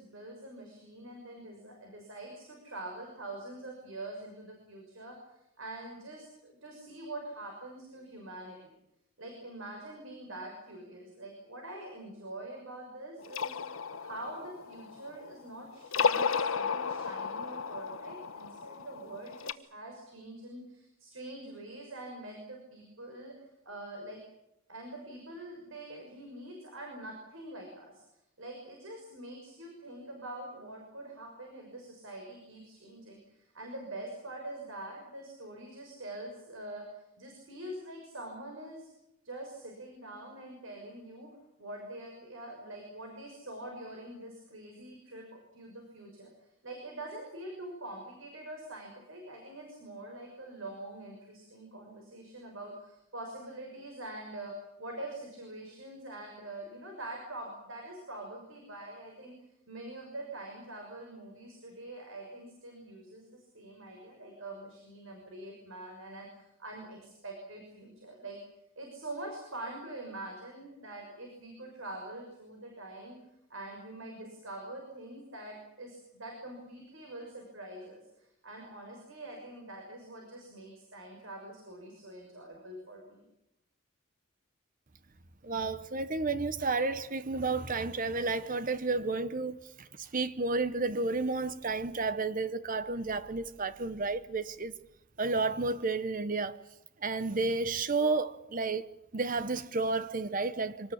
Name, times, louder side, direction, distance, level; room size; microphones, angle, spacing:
voice 1, 0.0-8.7 9.2-13.6 14.0-24.2 24.7-28.0 28.4-38.9 39.2-41.3 41.6-45.3 45.5-59.3 59.7-68.4 68.8-73.2 73.5-83.2, right 1 dB, 70° right, 6.3 m, -45 dB
sound 1, 13.2-15.4 15.8-19.5, left 6 dB, 80° left, 1.1 m, -33 dB
voice 2, 85.4-94.7 95.2-96.6 97.0-100.9, right 3 dB, 40° right, 0.9 m, -31 dB
25.5 x 19.0 x 8.7 m
head